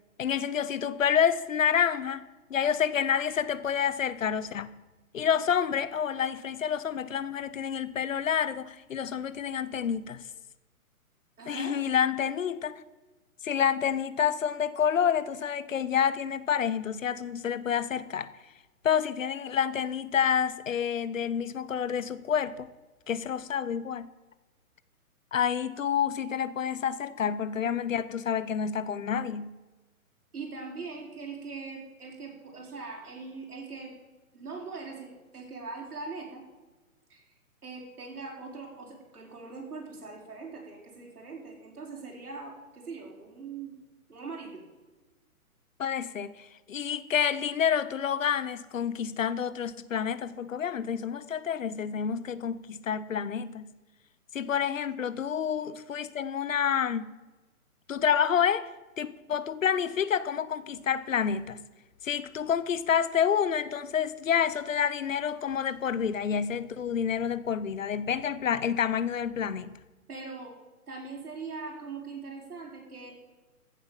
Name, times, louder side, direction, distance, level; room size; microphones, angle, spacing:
voice 1, 0.2-2.2 2.5-4.8 5.1-10.2 11.5-12.8 13.4-18.3 18.8-22.7 23.1-24.1 25.3-29.5 45.8-53.7 54.3-57.1 57.9-58.7 59.0-61.6 62.0-69.8, left 8 dB, 60° left, 0.9 m, -28 dB
voice 2, 11.4-11.8 30.3-33.9 34.3-36.4 37.1-37.3 37.6-43.7 44.1-44.6 55.6-55.7 70.1-70.6 70.9-73.1, right 4 dB, 80° right, 5.4 m, -41 dB
15.0 x 7.8 x 7.3 m
hypercardioid pair, 165°, 44 cm